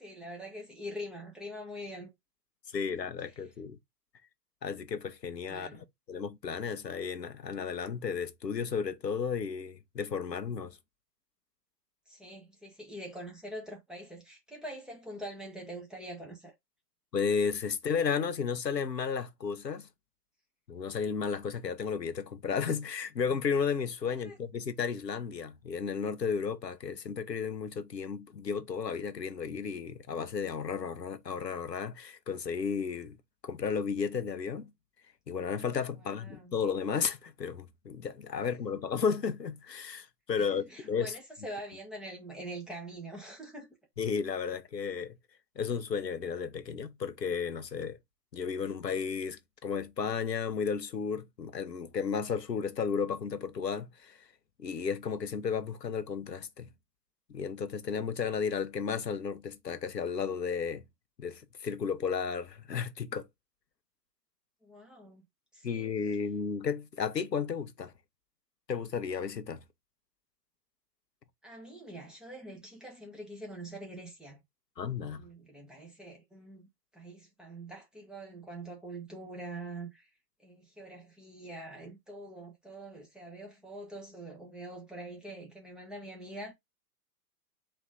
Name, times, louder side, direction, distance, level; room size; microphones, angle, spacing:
voice 1, 0.0-2.1 2.9-3.0 5.4-5.8 12.1-16.5 24.1-24.4 36.0-36.5 40.4-43.7 64.6-65.2 65.5-65.9 71.4-74.4 75.0-80.1 80.4-86.5, right 1 dB, ahead, 1.2 m, -44 dB
voice 2, 2.7-3.8 4.6-10.8 17.1-19.9 20.7-33.2 33.4-34.7 35.3-41.1 44.0-45.2 45.6-48.0 48.3-54.3 54.6-56.7 57.3-60.8 61.2-63.3 65.6-67.9 68.7-69.6 74.8-75.3, left 6 dB, 85° left, 0.9 m, -33 dB
4.2 x 2.9 x 3.6 m
figure-of-eight pair, 110°, 48 cm